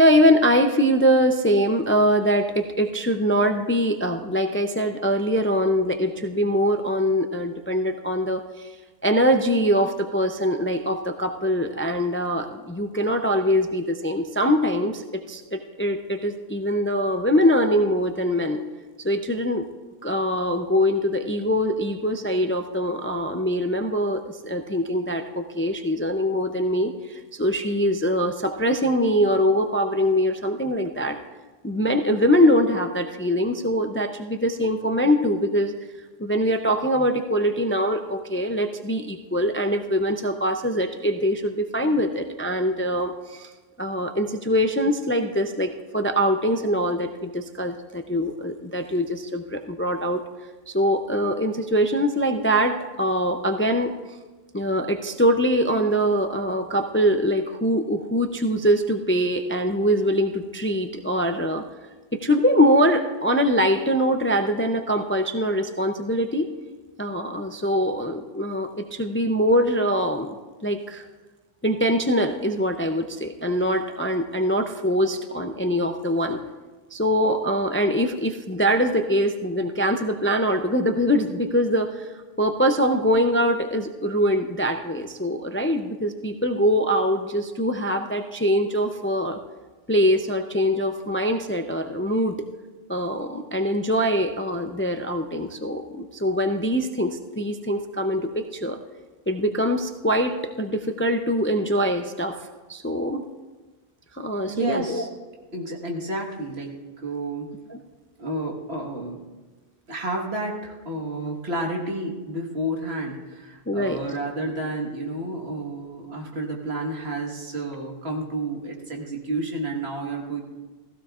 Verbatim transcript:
Yeah, even I feel the same, uh, that it, it should not be, uh, like I said earlier on, like it should be more on uh, dependent on the energy of the person, like of the couple, and uh, you cannot always be the same. Sometimes it's it, it, it is even the women earning more than men, so it shouldn't uh, go into the ego ego side of the uh, male member, uh, thinking that okay, she's earning more than me, so she is uh, suppressing me or overpowering me or something like that. Men women don't have that feeling, so that should be the same for men too, because when we are talking about equality now, okay, let's be equal, and if women surpasses it, it they should be fine with it. And uh, uh, in situations like this, like for the outings and all that we discussed, that you uh, that you just uh, br- brought out, so uh, in situations like that, uh, again, uh, it's totally on the uh, couple, like who who chooses to pay and who is willing to treat, or uh, it should be more on a lighter note rather than a compulsion or responsibility. Uh, so uh, it should be more uh, like intentional is what I would say, and not and, and not forced on any of the one. So uh, and if if that is the case, then cancel the plan altogether because because the purpose of going out is ruined that way. So right, because people go out just to have that change of uh, place or change of mindset or mood, um, and enjoy uh, their outing. So so when these things these things come into picture, it becomes quite difficult to enjoy stuff. So uh, so yes. Yes, ex- exactly. Like, uh, uh, uh, have that uh, clarity beforehand, uh, Right. rather than, you know, uh, after the plan has uh, come to its execution and now you're going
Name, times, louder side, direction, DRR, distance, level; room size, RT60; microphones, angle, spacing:
voice 1, 0.0-8.7 9.0-18.6 19.0-19.6 20.0-31.2 31.6-35.7 36.2-43.5 43.8-50.2 50.7-53.9 54.5-61.6 62.1-66.5 67.0-70.4 70.6-71.1 71.6-76.4 76.9-89.4 89.9-92.4 92.9-98.8 99.3-102.4 102.7-103.2 104.1-105.0 107.7-107.8 113.7-114.0, equal, 20° left, 6 dB, 0.3 m, -23 dB
voice 2, 104.5-105.1 105.5-107.5 108.2-109.3 109.9-120.4, right 1 dB, 85° right, 0 dB, 1.9 m, -30 dB
15.5 x 15.5 x 2.4 m, 1.2 s
omnidirectional pair, 1.0 m